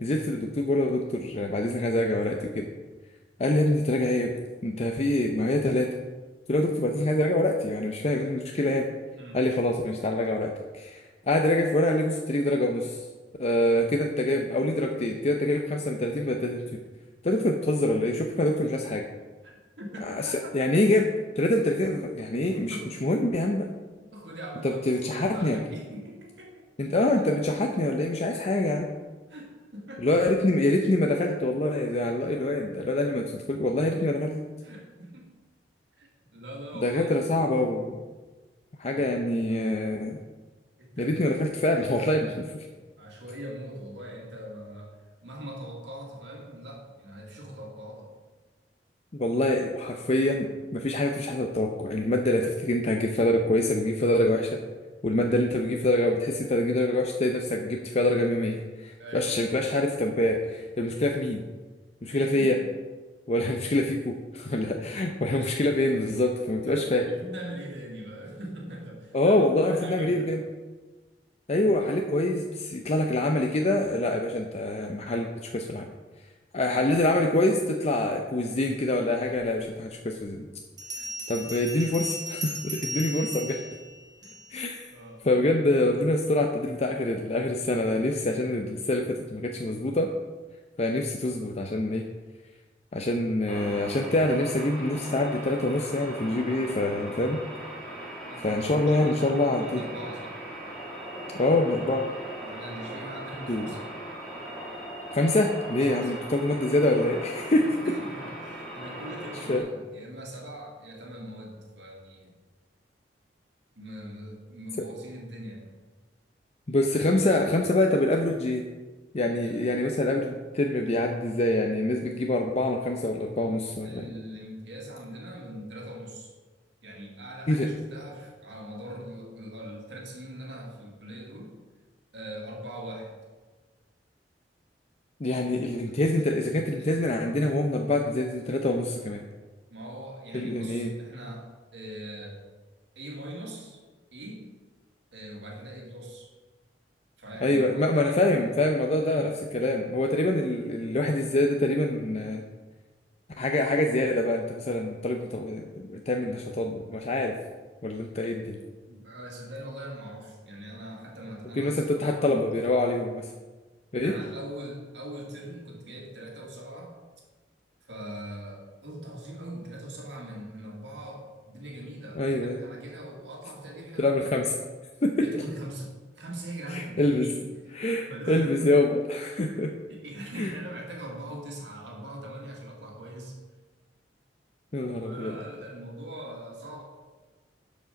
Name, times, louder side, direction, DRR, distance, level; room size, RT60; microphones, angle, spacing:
voice 1, 0.0-2.7 3.4-4.3 4.6-5.9 6.5-8.9 9.3-13.1 13.4-16.8 17.2-19.1 20.0-21.1 21.4-23.7 24.6-25.6 26.8-28.9 30.0-34.4 36.8-38.0 38.8-40.2 41.0-42.3 42.5-42.7 49.1-54.6 55.0-61.4 62.0-62.6 63.3-67.1 69.1-70.4 71.5-75.9 76.5-80.5 81.3-83.6 84.5-84.9 85.2-90.1 90.8-92.1 92.9-97.4 98.4-99.8 101.3-102.1 103.5-103.7 105.1-107.8 109.3-109.6 116.7-118.6 119.1-124.1 127.5-127.7 135.2-139.2 140.3-140.9 147.4-152.4 153.4-157.4 157.8-158.6 161.6-163.3 163.9-164.1 172.1-172.6 174.0-174.6 175.0-175.3 176.7-177.3 177.7-179.7 180.3-180.5 184.7-185.4, left 1 dB, 35° left, 3 dB, 0.6 m, -25 dB
voice 2, 9.2-9.5 17.3-17.4 19.4-20.5 22.7-23.1 24.0-26.6 29.3-30.1 34.6-35.3 36.0-37.3 38.8-39.1 40.8-42.6 43.0-44.9 45.2-48.1 59.0-59.6 62.0-62.7 66.7-70.3 81.0-81.1 84.2-84.4 84.9-85.3 98.3-100.4 102.4-103.8 105.8-106.2 107.8-112.3 113.8-115.7 119.3-119.6 123.8-126.3 126.8-131.6 132.1-133.2 139.7-142.4 143.0-143.8 144.1-144.5 145.1-146.3 147.2-148.2 149.0-149.3 158.9-162.5 164.0-167.0 167.9-174.1 175.2-177.5 178.1-178.8 179.9-183.4 185.0-186.8, right 1 dB, 80° right, -1 dB, 2.0 m, -41 dB
Bell, 80.8-84.7, right 1 dB, 20° right, 1.9 m, -37 dB
sound 1, 93.5-109.6, right 1 dB, 5° left, 2.5 m, -39 dB
12.5 x 5.1 x 5.1 m, 1.3 s
head